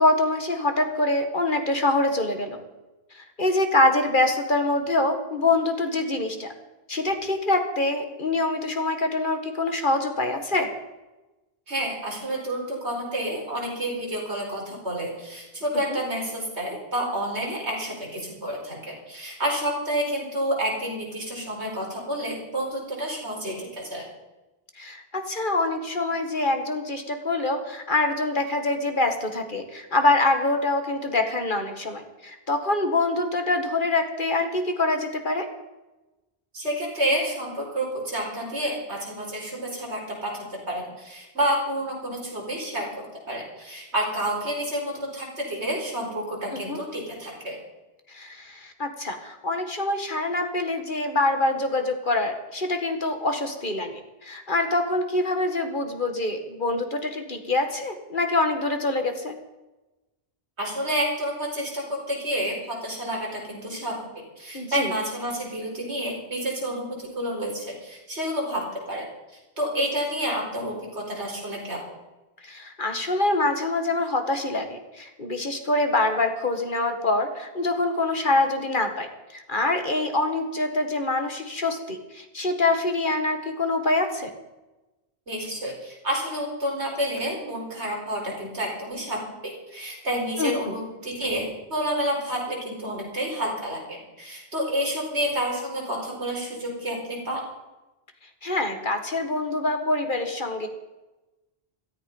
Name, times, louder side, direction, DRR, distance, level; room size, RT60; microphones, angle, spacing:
voice 1, 0.0-2.6 3.1-6.5 6.9-10.7 15.9-16.0 24.8-35.5 46.5-46.8 48.1-59.3 64.5-64.9 72.4-84.3 90.4-90.7 98.4-100.7, left 2 dB, 50° left, 6 dB, 2.0 m, -25 dB
voice 2, 11.7-24.0 36.5-47.6 60.6-64.1 64.4-69.1 69.6-71.8 85.3-89.2 89.7-97.4, equal, 90° right, -1 dB, 5.1 m, -29 dB
17.0 x 14.0 x 5.5 m, 1.1 s
omnidirectional pair, 1.1 m